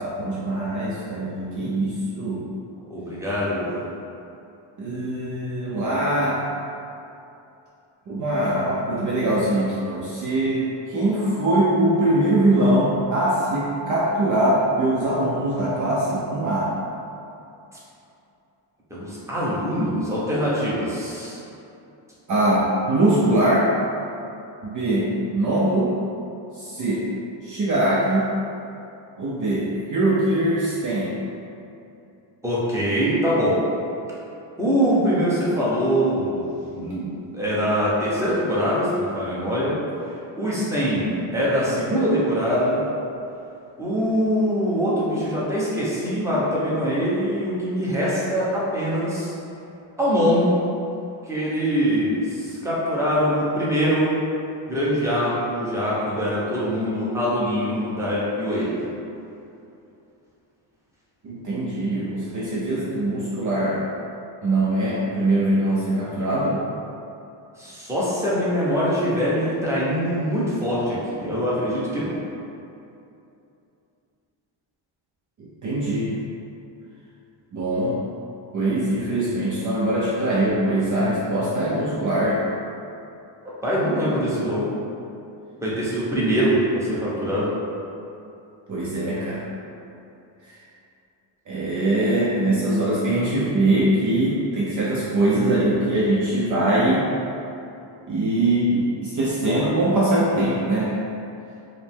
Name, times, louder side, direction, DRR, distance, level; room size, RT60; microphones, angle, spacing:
voice 1, 0.0-2.5 4.8-6.4 8.1-16.7 22.3-23.7 24.6-25.9 26.5-27.1 27.4-28.3 29.2-31.2 61.2-63.8 64.4-66.6 75.4-76.1 77.5-78.0 78.5-82.4 88.7-89.4 90.5-90.6 91.5-97.1 98.1-101.0, right 1 dB, 40° right, -6 dB, 0.5 m, -22 dB
voice 2, 2.9-3.8 18.9-21.4 32.4-33.6 34.6-39.8 40.4-42.8 43.8-49.3 50.0-50.6 51.3-54.2 54.7-58.9 67.6-72.2 83.6-84.7 85.6-87.5, equal, 5° right, -8 dB, 0.9 m, -23 dB
4.9 x 2.0 x 3.6 m, 2.7 s
cardioid pair, 130°, 47 cm